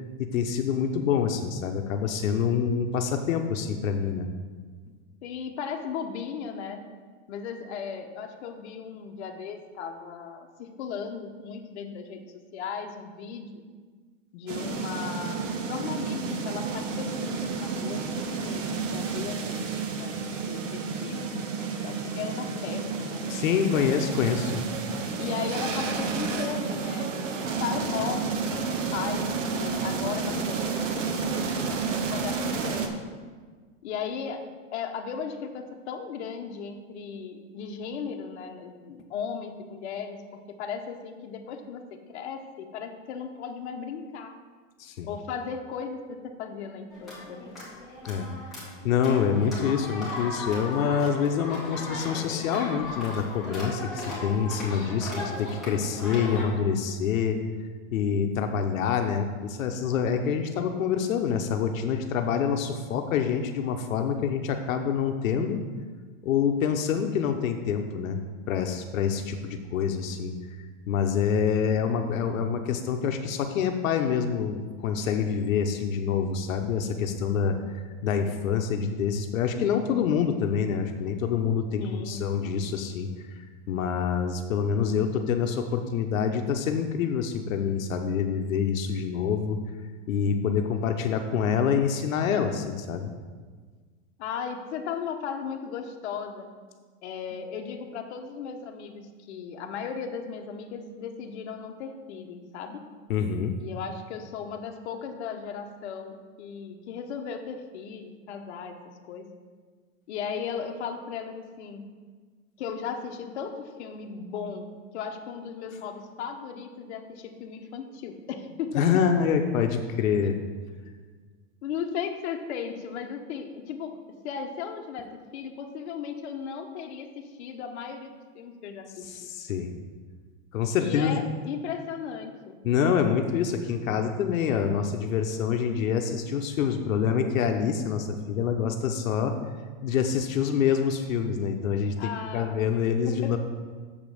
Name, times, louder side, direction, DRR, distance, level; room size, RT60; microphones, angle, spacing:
voice 1, 0.2-4.3 23.3-24.6 44.8-45.1 48.0-48.3 48.8-57.4 57.9-65.6 66.2-68.2 68.5-70.4 70.9-77.6 78.0-83.4 83.7-89.6 90.1-93.1 103.1-103.5 118.8-120.4 129.0-129.7 130.5-131.2 132.6-139.4 139.8-143.4, left 7 dB, 85° left, 5 dB, 0.8 m, -26 dB
voice 2, 5.2-6.8 7.3-12.2 12.5-13.5 14.3-21.3 21.8-24.1 25.2-32.9 33.8-40.2 40.6-44.4 45.0-47.5 81.8-82.7 94.2-96.5 97.0-102.9 103.6-109.3 110.1-111.9 112.6-119.0 121.6-124.0 124.2-129.3 130.8-132.6 142.0-142.8 143.1-143.4, left 6 dB, 55° left, 4 dB, 1.0 m, -36 dB
sound 1, 14.5-32.9, right 4 dB, 70° right, 1.2 m, -31 dB
sound 2, 46.9-56.4, left 2 dB, ahead, 2.2 m, -37 dB
7.0 x 5.1 x 7.0 m, 1.5 s
supercardioid pair, 170°, 39 cm